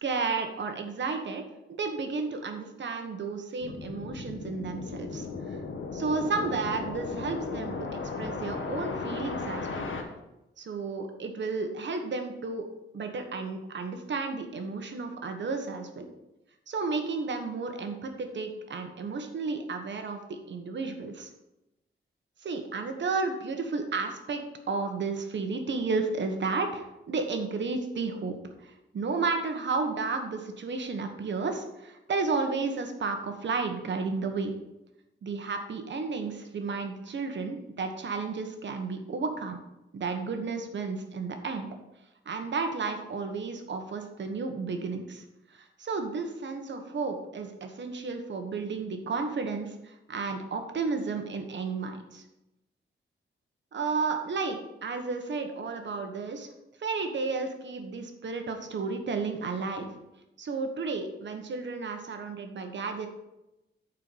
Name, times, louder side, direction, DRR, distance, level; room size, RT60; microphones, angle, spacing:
voice 1, 0.0-1.4 1.8-5.6 5.9-9.8 10.6-12.7 12.9-16.1 16.7-21.3 22.4-24.4 24.7-28.4 28.6-34.5 35.2-39.6 39.9-41.7 42.2-45.2 45.5-52.2 53.7-56.5 56.8-59.9 60.4-63.1, right 4 dB, 65° right, 5 dB, 1.3 m, -32 dB
sound 1, 3.6-10.0, left 4 dB, 75° left, 1.5 m, -36 dB
9.4 x 4.6 x 7.2 m, 0.93 s
wide cardioid pair, 170°, 21 cm